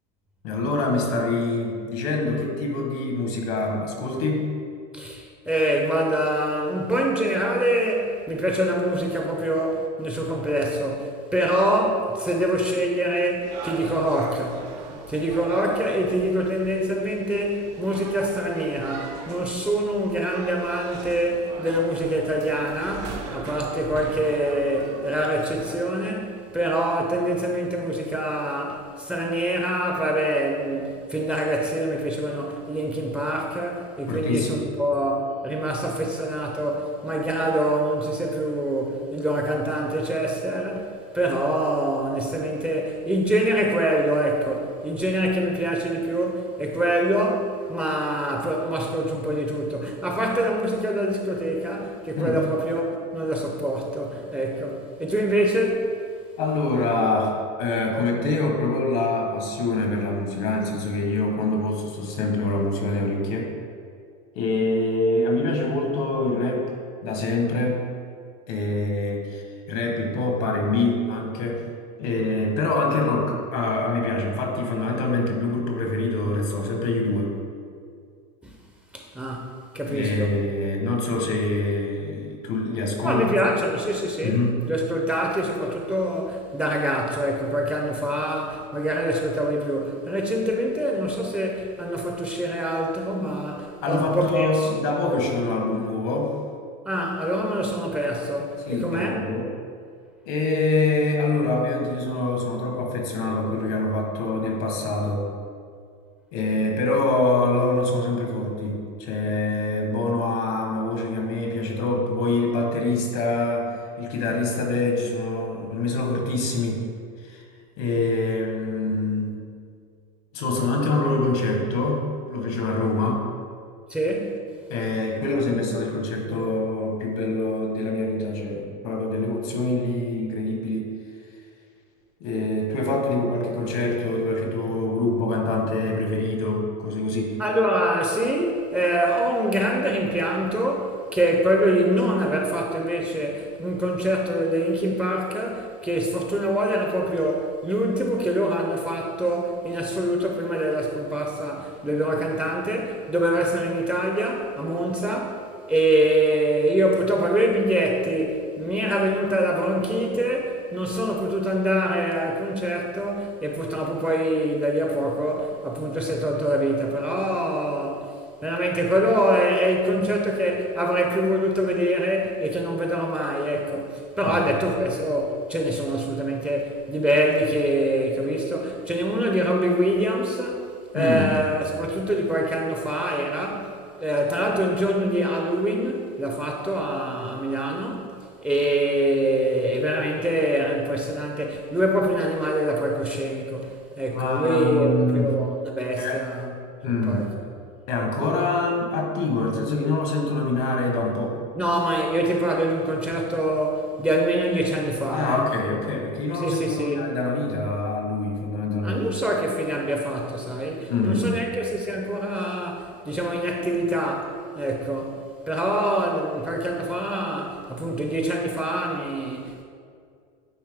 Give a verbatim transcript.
E allora mi stavi dicendo che tipo di musica ascolti? Eh, guarda, un po' in generale mi piace la musica proprio nel suo complesso, però se devo scegliere ti dico rock, ti dico rock e ti dico tendenzialmente musica straniera. Non sono un grande amante della musica italiana, a parte qualche rara eccezione, però tendenzialmente musica straniera, vabbè, fin da ragazzino mi piacevano i Linkin Park e quindi sono un Fortissimo. po' rimasto affezionato, malgrado non ci sia più il loro cantante Chester, però onestamente il genere è quello, ecco, il genere che mi piace di più è quello, ma, ma ascolto un po' di tutto, a parte la musica da discoteca, che quella Mm. proprio non la sopporto, ecco. E tu invece? Allora, eh, come te ho proprio la passione per la musica, nel senso che io quando posso sto sempre con la musica nelle orecchie e a me piace molto il rap da sempre, e il rap, hip hop, R and B anche, e- però anche il rock a, a me piace, infatti fondamentalmente il mio gruppo preferito restano sempre gli U due. Ah, capisco. E non so se tu li Ah, mi ascolti. piacciono, sì, sì, sì, li Mhm. ho ascoltati soprattutto da ragazzo, ecco, qualche anno fa magari li ascoltavo di più. Recentemente non so se hanno fatto uscire altro, ma Hanno l'ho un po' fatto da perso. poco è uscito un album nuovo. Ah, allora me lo sono perso. E Sì, è com'è? nuovo. E allora ovviamente io sono, sono troppo affezionato a quello che hanno fatto nel passato. Eh, però loro non sono sempre forti. Cioè, Bono ha una voce che a me piace troppo, poi il batterista, il chitarrista Page sono, per me sono fortissimi. E, sono stato anche a un loro concerto, lo fecero a Roma, Sì? e quello mi sembra stato il concerto più bello della mia vita, cioè proprio delle emozioni lì incredibili. E tu hai fatto tipo qualche concerto di qualche tuo gruppo, cantante preferito, cose così? Allora, sì, eh, ho un grande rimpianto che è quello di non aver fatto invece un concerto dei Linkin Park, che sfortuna vuole era proprio l'ultimo che loro hanno fatto in assoluto prima della scomparsa del loro cantante. Doveva essere in Italia, a Monza, e io purtroppo avevo i biglietti, mi era venuta la bronchite, non sono potuto andare al concerto e purtroppo poi da lì a poco appunto si è tolto la vita, però veramente quello è, è il concerto che avrei più voluto vedere e che non vedrò mai, ecco. Però detto questo ce ne sono assolutamente di belli che, che ho visto, ce n'è uno di Robbie Williams, Mm. eh, soprattutto di qualche anno fa era, eh, tra l'altro il giorno di Halloween l'ha fatto a, a Milano e, e veramente era impressionante. Lui è proprio un animale da palcoscenico, ecco, Ma lui è proprio una bestia sul mm, palco. è ancora attivo, nel senso che non lo sento nominare da un po'. No, ma io ti parlo di un concerto di almeno dieci anni fa, Ah, ok, eh. ok, perché io non Sì, lo sì, sento nominare da sì. una vita lui, Ah, non so fondamentalmente. che fine abbia fatto, sai? Non so Mm. neanche se sia ancora, diciamo, in attività, ecco. Però qualche anno fa, appunto dieci anni fa, mi,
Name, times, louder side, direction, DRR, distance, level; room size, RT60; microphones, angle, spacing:
voice 1, 0.4-4.5 34.1-34.6 52.2-52.4 56.4-63.5 64.3-66.6 67.0-67.8 68.5-69.4 69.7-71.7 72.0-77.3 79.8-83.3 84.2-84.6 93.8-96.3 98.7-99.5 100.2-105.2 106.3-116.8 117.2-117.4 117.8-119.4 120.3-123.2 124.7-130.9 132.2-137.4 174.2-174.5 180.9-181.3 194.1-195.3 196.0-196.2 196.8-197.3 197.9-201.4 205.1-209.0 210.9-211.3, left 2 dB, 70° left, 2 dB, 1.2 m, -25 dB
voice 2, 4.9-55.9 78.9-80.4 83.0-84.4 84.7-94.7 95.0-95.3 96.9-99.2 123.9-124.3 137.4-168.1 168.4-183.7 184.0-188.1 188.4-196.5 197.1-197.3 201.5-205.4 206.3-207.0 208.8-215.2 215.5-219.6, right 1 dB, 5° right, -1 dB, 0.5 m, -25 dB
sound 1, 13.4-25.7, right 4 dB, 85° right, 0.9 m, -39 dB
8.9 x 3.1 x 3.5 m, 2.2 s
supercardioid pair, 140°, 20 cm